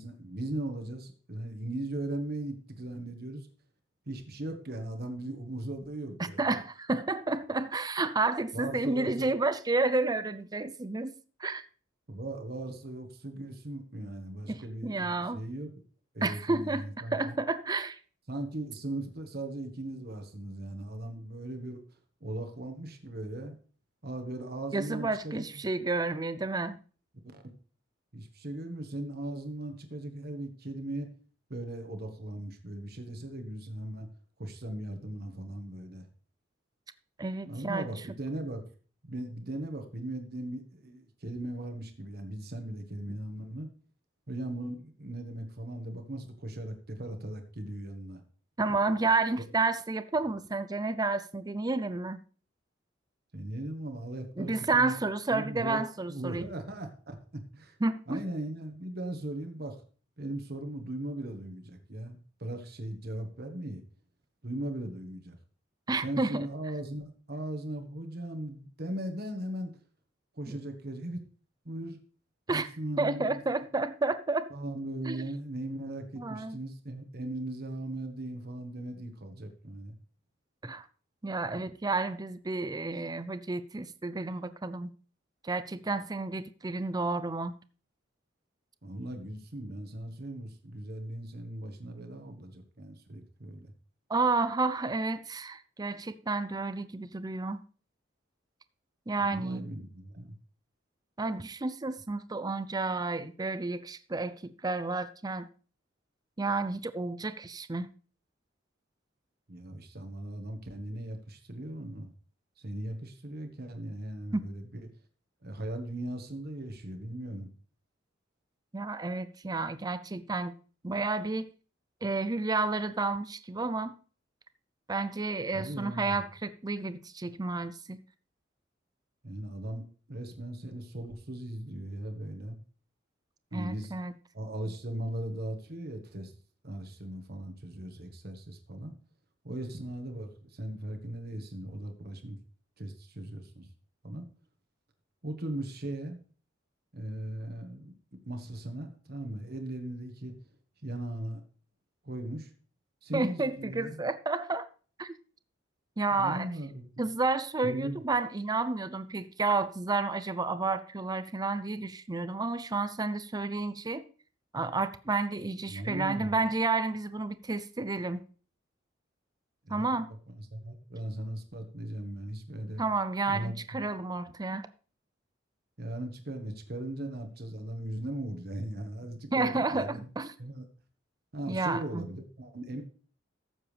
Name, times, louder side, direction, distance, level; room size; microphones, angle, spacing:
voice 1, 0.0-3.5 4.1-6.6 8.5-9.3 12.1-15.7 16.1-17.4 18.3-21.8 22.2-23.5 24.0-25.4 27.2-27.4 28.1-31.1 31.5-34.1 34.4-36.0 37.5-38.6 39.0-43.7 44.3-48.2 53.3-54.9 55.3-55.8 56.1-57.8 58.1-59.8 60.2-63.8 64.4-65.4 66.0-69.7 70.3-71.2 71.6-72.0 72.5-73.4 74.5-80.0 88.8-93.7 99.2-100.4 109.5-112.1 112.6-114.9 115.4-117.5 125.5-126.2 129.2-132.6 133.5-133.9 134.3-136.3 136.6-138.9 139.4-142.4 142.8-143.7 144.0-144.3 145.2-146.2 146.9-147.9 148.2-150.4 150.8-151.4 152.0-152.5 153.0-154.0 156.2-157.1 157.6-158.0 165.7-166.4 169.6-172.8 173.3-173.8 175.8-180.1 180.4-180.6 181.3-182.8, right 1 dB, 50° right, 1.4 m, -38 dB
voice 2, 6.4-11.1 11.4-11.6 14.5-15.4 16.2-16.9 17.1-18.0 24.7-26.8 37.2-37.9 48.6-52.2 54.4-56.5 57.8-58.2 65.9-66.5 70.5-70.6 72.5-72.7 73.0-74.5 75.1-75.2 76.2-76.6 80.6-80.9 81.2-84.9 85.4-87.5 94.1-97.6 99.1-99.7 101.2-105.5 106.4-107.9 114.3-114.4 118.7-120.5 120.8-121.5 122.0-124.0 124.9-128.0 133.5-134.1 153.1-154.7 155.0-155.1 156.0-156.5 157.0-164.0 164.5-168.2 169.7-170.1 172.8-174.7 179.3-180.3 181.5-182.1, right 3 dB, 20° right, 0.5 m, -31 dB
14.0 x 7.3 x 3.3 m
head